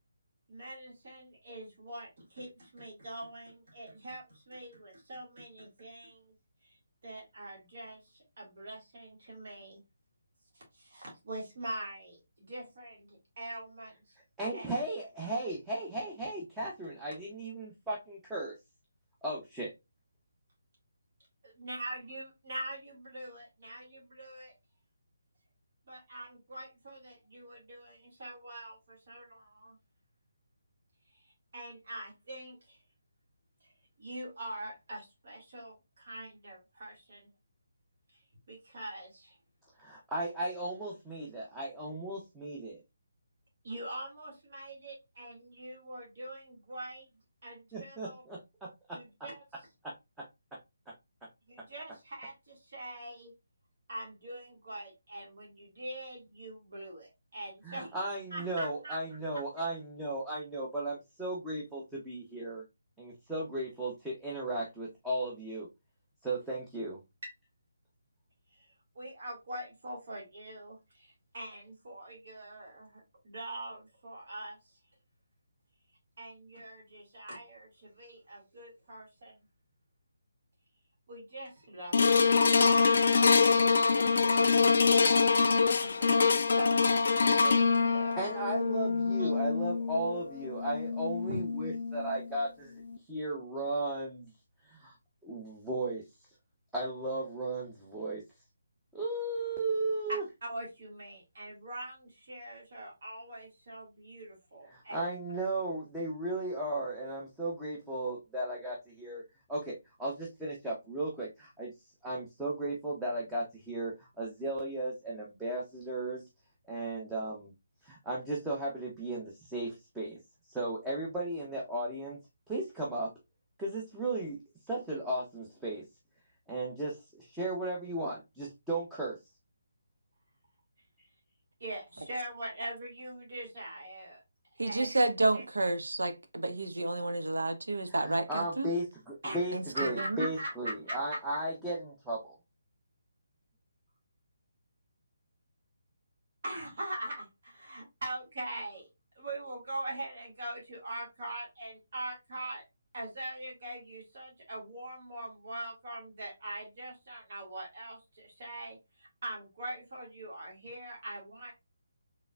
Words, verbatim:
Medicine is what keeps me going. It helps me with so many things that are just a blessing to me with my different ailments. And, and hey, hey, hey, hey, hey, Catherine, I didn't even fucking curse. Oh, shit. Now you, now you blew it. Now you blew it. But I'm grateful that you were doing so well for so long. And I think you are a special kind of person because... I, I almost made it. I almost made it. You almost made it and you were doing great until you just... You just had to say, I'm doing great. And when you did, you blew it. And so I know, I know, I know, I know. But I'm so grateful to be here. And so grateful to interact with all of you. So thank you. We are grateful for you and for your love for us and your desire to be a good person. We just love you. And I love you. I love all of you. I only wish that I got to hear Ron's voice. I love Ron's voice. Ooh. I know what you mean. And Ron's shares are always so beautiful. And I know. They really are. And I'm so grateful that I got to hear. Okay, I'll just finish up real quick. I just, I'm so grateful that I got to hear Azaleas and Ambassadors. And um, I'm just so happy to be in the safe space. So everybody in the audience, please come up. Because it's really such an awesome space. And just share whatever you want. Just don't curse. Yeah, share whatever you desire. He and just said don't curse, like, but he's the only one who's allowed to. Is that right, Captain? Um, basically, basically, basically, I, I get in trouble. Okay, we will go ahead and go to Arcot, and Arcot, Azalea gave you such a warm, warm welcome that I just don't know what else to say. I'm grateful you are here. I want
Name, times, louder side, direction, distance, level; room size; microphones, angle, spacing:
voice 1, 0.5-6.3 7.0-9.8 10.5-14.2 14.5-14.7 21.4-24.5 25.9-29.8 31.5-32.8 34.0-37.3 38.5-39.4 43.6-47.1 47.4-48.2 48.9-49.4 51.5-53.3 53.9-57.9 58.3-59.0 68.5-74.7 76.2-79.4 81.1-83.7 83.9-84.6 85.8-88.5 89.2-89.4 91.2-91.4 100.1-105.0 131.6-134.2 134.6-134.9 135.3-135.4 139.2-139.4 139.7-141.0 146.4-148.9 149.2-152.6 152.9-161.5, right 1 dB, 55° right, 1.8 m, -43 dB
voice 2, 14.4-18.5 19.2-19.7 39.8-42.8 47.7-49.0 49.8-49.9 57.6-62.6 63.0-65.7 66.2-67.0 88.1-92.7 93.1-94.3 94.6-95.0 95.2-96.0 96.7-98.2 98.9-100.2 104.7-109.2 109.5-111.7 112.0-116.2 116.7-117.5 117.8-120.2 120.5-122.2 122.5-123.1 123.6-125.8 126.5-129.2 137.9-142.4, right 2 dB, 5° right, 0.8 m, -35 dB
sound 1, 81.9-92.3 92.9-93.0, left 4 dB, 55° left, 0.4 m, -25 dB
voice 3, 134.6-138.8 139.5-140.3, right 2 dB, 70° right, 0.6 m, -30 dB
4.0 x 3.2 x 2.3 m
figure-of-eight pair, 150°, 0 cm